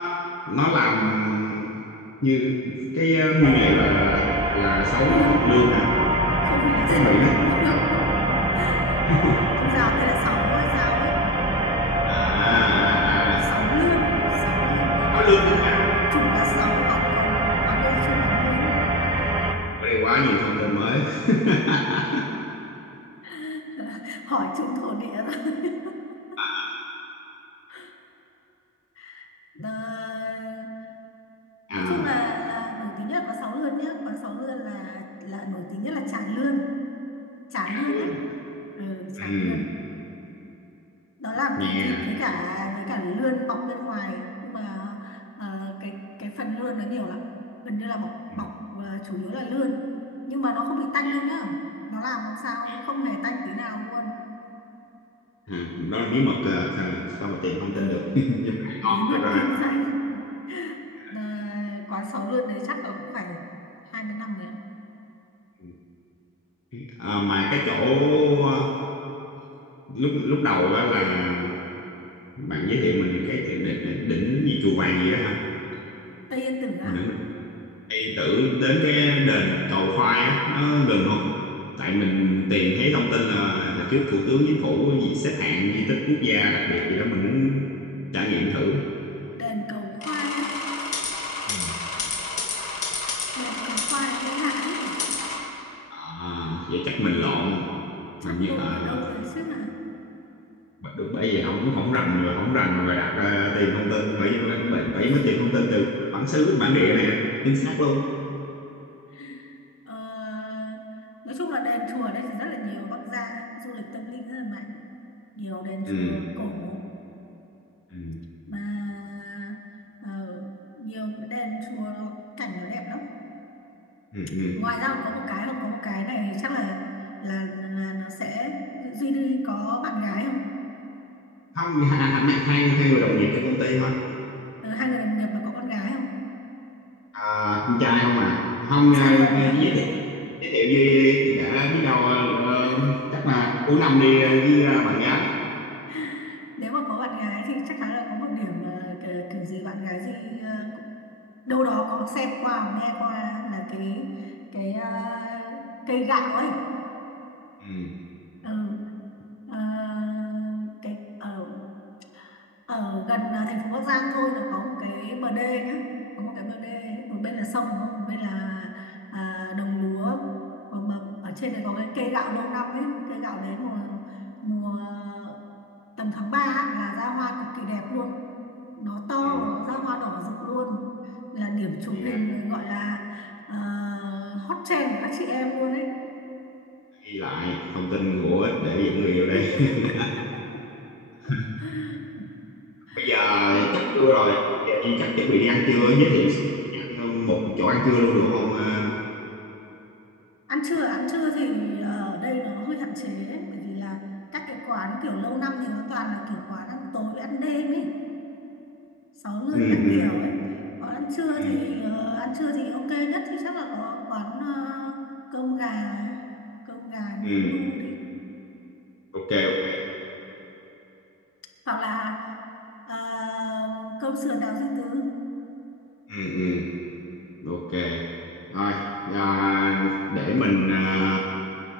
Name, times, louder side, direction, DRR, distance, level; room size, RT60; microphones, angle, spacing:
voice 1, 0.5-1.7 2.2-5.8 6.9-7.3 9.1-9.4 12.1-13.5 15.1-15.9 19.8-22.3 26.4-26.7 31.7-32.1 37.7-38.2 39.2-39.6 41.6-42.0 48.3-48.5 55.5-59.4 61.0-61.1 65.6-65.7 66.7-68.7 69.9-71.5 72.4-75.4 76.8-77.1 77.9-81.2 81.8-87.7 88.1-88.8 91.5-91.7 95.9-97.6 98.2-99.0 100.8-107.2 107.4-108.0 115.9-116.2 117.9-118.2 124.1-124.5 131.5-134.0 137.1-139.8 140.4-145.4 157.6-157.9 179.3-179.4 181.9-182.2 187.0-190.1 191.2-191.5 193.0-193.7 193.9-194.4 194.7-196.3 196.7-199.0 209.5-210.1 211.4-211.6 217.2-217.5 219.1-219.8 226.1-226.7 227.4-228.0 228.5-231.2, left 2 dB, 70° left, -2 dB, 1.1 m, -22 dB
sound 1, 3.4-19.5, right 1 dB, 25° right, 1.0 m, -23 dB
voice 2, 5.0-5.5 6.4-8.1 8.5-9.0 9.6-11.2 13.5-18.9 23.2-26.0 27.7-27.9 29.0-29.2 29.5-30.7 31.7-36.8 37.5-38.1 38.8-39.7 41.2-47.2 47.6-49.9 50.3-51.6 51.9-54.3 57.7-58.1 58.8-60.8 61.1-63.4 63.9-64.6 76.3-77.1 89.3-90.6 93.3-95.0 98.2-99.8 105.0-105.1 109.1-109.5 109.9-110.8 111.2-114.8 115.3-116.9 118.5-119.7 120.0-120.5 120.8-123.1 124.5-126.9 127.2-130.6 134.6-136.2 139.0-139.7 142.6-142.9 145.9-150.8 151.5-156.7 158.4-159.0 159.5-161.7 162.1-162.4 162.7-165.9 166.2-170.3 170.7-174.1 174.4-175.4 176.0-178.3 178.8-181.0 181.3-185.9 189.0-189.9 191.2-192.3 192.9-193.1 193.5-193.8 195.5-196.0 200.5-204.1 204.3-208.0 209.2-210.4 210.8-216.3 216.7-218.1 221.7-222.3 222.9-225.2, left 2 dB, 90° left, 4 dB, 1.4 m, -29 dB
sound 2, 90.0-95.4, left 4 dB, 35° left, 2.6 m, -29 dB
27.5 x 10.0 x 4.0 m, 3.0 s
head